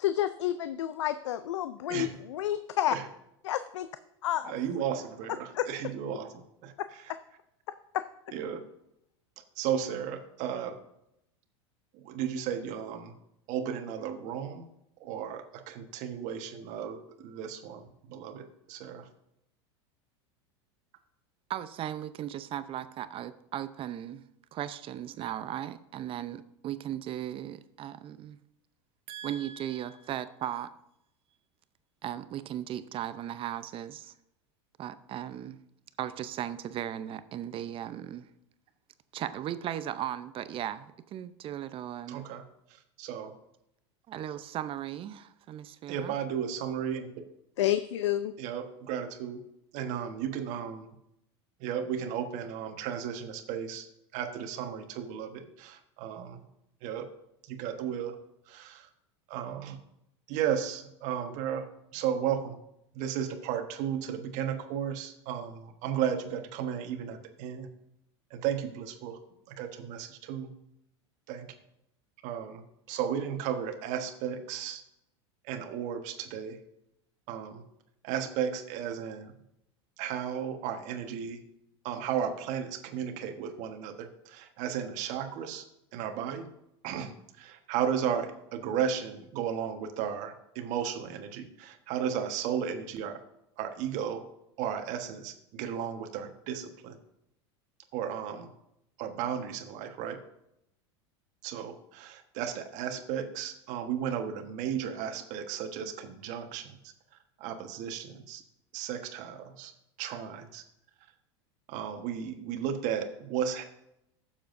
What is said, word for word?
to just even do like the little brief recap. Just because. Hey, you awesome, man. You awesome. Yeah. So, Sarah, uh, did you say um, open another room or a continuation of this one, beloved Sarah? I was saying we can just have like a op- open questions now, right? And then we can do, um, when you do your third part, um, we can deep dive on the houses. But um, I was just saying to Vera in the, in the um, chat, the replays are on, but yeah, we can do a little... Um, okay, so... A little summary for Miss Vera. Yeah, if I do a summary. Thank you. Yeah, gratitude. And um, you can, um, yeah, we can open um, transition to space after the summary too, beloved. Um, yeah, you got the will. Um, yes, um, Vera, so welcome. This is the part two to the beginner course. Um, I'm glad you got to come in even at the end. And thank you, Blissful. I got your message too. Thank you. Um, so we didn't cover aspects and orbs today. Um, aspects as in how our energy, um, how our planets communicate with one another, as in the chakras in our body. How does our aggression go along with our emotional energy? How does our solar energy, our, our ego, or our essence get along with our discipline or um, our boundaries in life, right? So that's the aspects. Um, we went over the major aspects such as conjunctions, oppositions, sextiles, trines. Uh, we we looked at what's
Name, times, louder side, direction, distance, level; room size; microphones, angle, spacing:
voice 1, 0.0-3.0 3.4-3.9 4.2-4.5 5.5-5.6 7.1-7.2 7.9-8.0 47.6-48.3, left 12 dB, 85° left, 0.4 m, -29 dB
voice 2, 4.4-7.1 8.3-8.6 9.5-10.8 11.9-13.1 13.5-14.7 15.0-19.1 29.1-30.0 42.1-42.4 42.7-43.3 45.9-47.2 48.4-49.4 49.7-50.9 51.6-53.9 54.1-56.4 56.8-57.1 57.4-58.2 58.5-58.9 59.3-59.8 60.3-61.7 61.9-62.6 62.9-67.7 68.3-69.2 69.5-70.5 71.3-71.5 72.2-74.8 75.4-76.6 77.3-77.6 78.0-79.3 80.0-81.4 81.8-85.6 85.9-86.5 86.8-93.2 93.6-94.2 94.6-97.0 97.9-98.5 99.0-100.2 101.4-106.9 107.4-108.4 108.7-109.7 110.0-110.6 111.7-113.6, right 8 dB, 55° right, 1.3 m, -34 dB
voice 3, 21.5-24.2 24.5-28.4 29.2-30.7 32.0-34.1 34.8-35.6 36.0-38.3 39.1-42.3 44.1-46.2, right 11 dB, 35° right, 0.6 m, -37 dB
15.5 x 7.1 x 2.6 m
hypercardioid pair, 105°, 15 cm